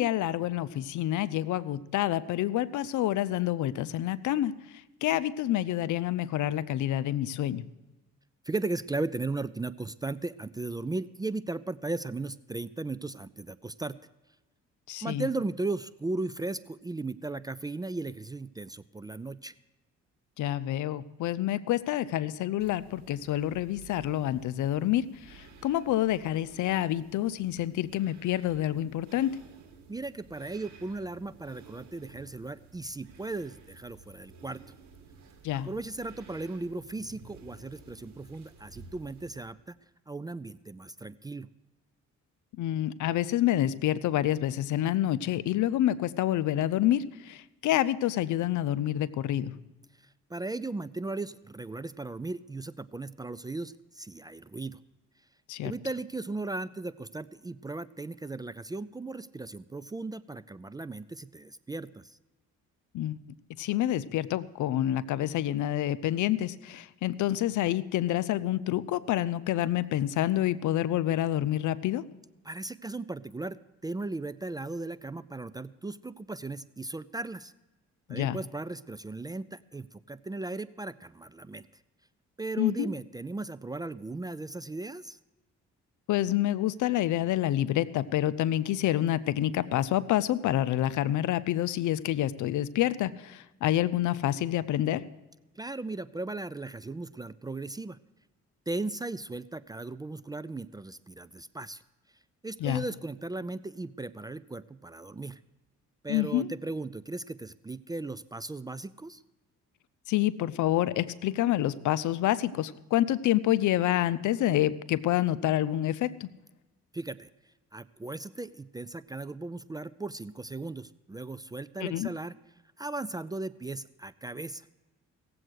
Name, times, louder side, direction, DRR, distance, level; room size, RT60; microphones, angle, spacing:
voice 1, 0.0-4.5 5.0-7.6 14.9-15.3 20.4-29.4 35.4-35.7 42.6-49.5 55.5-55.7 62.9-63.2 63.6-72.0 78.1-78.4 82.6-82.9 86.1-95.0 102.6-102.8 106.1-106.5 110.1-116.3 121.8-122.1, left 13 dB, 75° left, 16 dB, 0.6 m, -28 dB
voice 2, 8.5-14.0 15.0-19.5 29.9-34.6 35.5-39.7 40.1-41.5 50.3-54.8 55.6-62.2 72.4-73.6 73.8-77.5 78.1-81.7 82.4-85.2 95.6-98.0 98.7-101.8 102.4-105.4 106.0-109.2 116.9-117.3 117.7-122.3 122.8-124.7, right 2 dB, 15° right, 16 dB, 0.3 m, -37 dB
sound 1, 22.6-39.4, right 4 dB, 65° right, 2.1 m, -54 dB
17.5 x 7.8 x 6.3 m, 1.1 s
cardioid pair, 90°, 30 cm